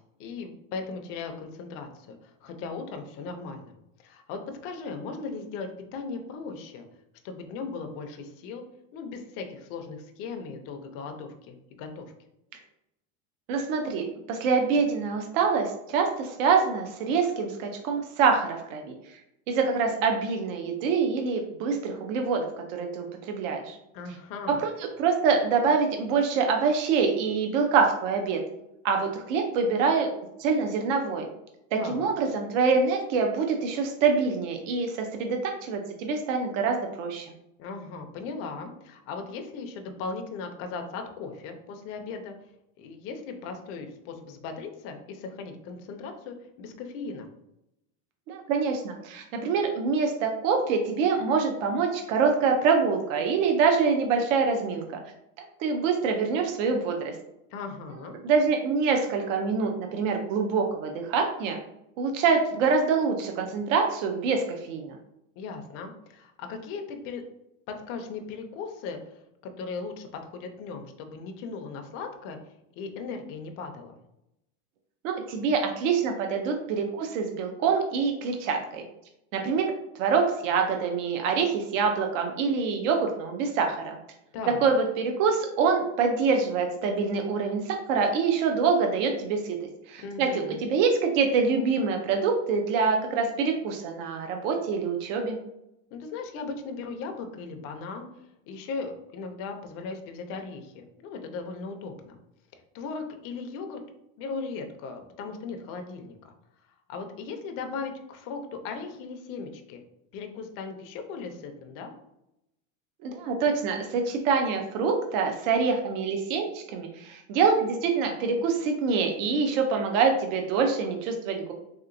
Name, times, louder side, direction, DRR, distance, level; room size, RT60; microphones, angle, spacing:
voice 1, 0.2-3.7 4.0-6.9 7.2-8.6 8.9-12.1 23.9-24.7 31.7-32.1 37.6-42.3 42.8-47.3 57.5-58.1 65.4-67.2 67.7-69.2 69.6-72.4 72.8-74.0 84.3-84.7 90.0-90.6 95.9-98.1 98.5-102.2 102.7-103.8 104.2-106.3 106.9-109.8 110.1-111.9, left 4 dB, 40° left, 5 dB, 0.4 m, -38 dB
voice 2, 13.5-18.9 19.5-23.8 24.5-28.4 28.8-30.1 30.4-31.3 31.7-37.3 48.3-55.0 55.4-57.1 58.2-61.6 62.0-65.0 75.0-78.8 79.3-79.7 80.0-84.0 84.6-89.6 89.9-95.4 113.0-121.5, right 5 dB, 75° right, 3 dB, 0.6 m, -25 dB
3.2 x 2.9 x 2.5 m, 0.83 s
supercardioid pair, 145°, 38 cm